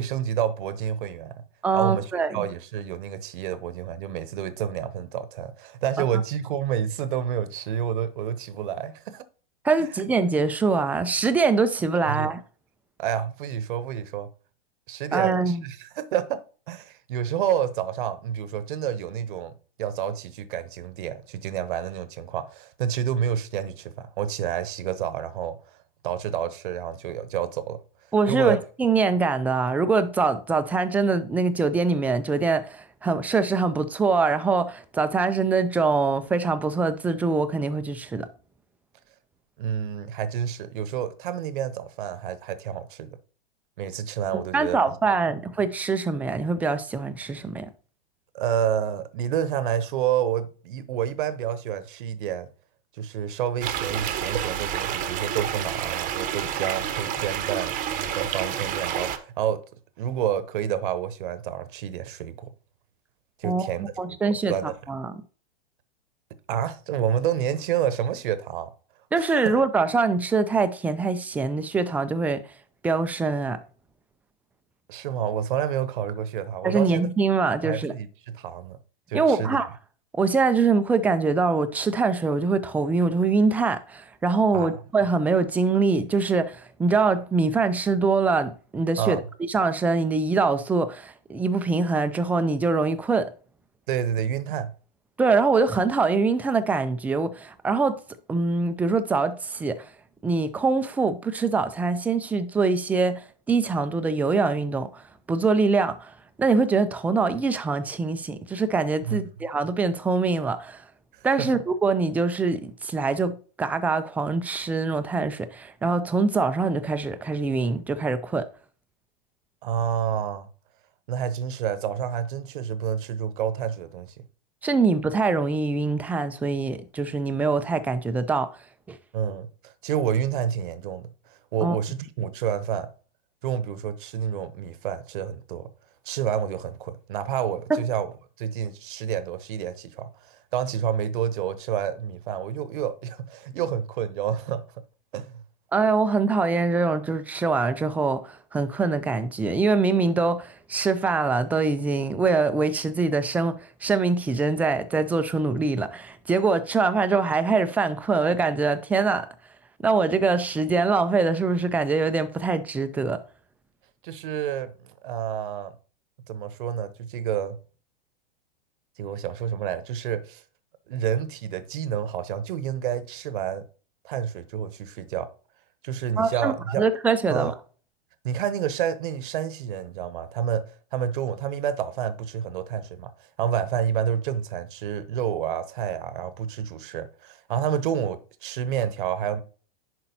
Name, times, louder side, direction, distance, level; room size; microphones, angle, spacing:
voice 1, 0.0-1.4 1.7-9.2 12.1-12.3 13.0-14.3 14.9-25.6 26.0-27.8 28.3-28.6 39.6-43.2 43.8-44.8 48.3-52.5 53.0-59.7 60.0-62.5 63.4-64.7 66.5-68.7 69.2-69.5 74.9-77.1 77.6-78.8 79.1-79.6 84.5-84.8 89.0-89.2 93.9-94.7 109.0-109.3 111.4-111.5 119.6-120.5 121.1-124.3 129.1-132.9 133.4-135.7 136.0-144.8 145.1-145.4 164.0-164.7 165.0-165.8 166.3-167.6 169.0-170.4 170.9-173.7 174.0-175.3 175.8-176.8 177.3-177.5 178.2-183.1 183.4-189.4, right 9 dB, 60° right, 0.8 m, -29 dB
voice 2, 1.6-2.4 9.6-12.4 15.1-15.6 28.1-38.3 44.5-47.7 63.4-63.7 64.0-65.1 69.1-72.4 72.8-73.6 76.6-77.9 79.1-79.7 80.1-89.2 89.5-93.3 95.2-98.0 98.3-99.9 100.2-110.8 111.2-118.5 124.6-128.5 128.9-129.0 131.6-131.7 137.7-137.8 145.7-159.3 159.8-163.2 176.2-177.5, right 4 dB, 5° right, 0.3 m, -24 dB
sound 1, 53.6-59.2, right 10 dB, 30° right, 0.8 m, -29 dB
10.5 x 4.3 x 2.8 m
hypercardioid pair, 110°, 29 cm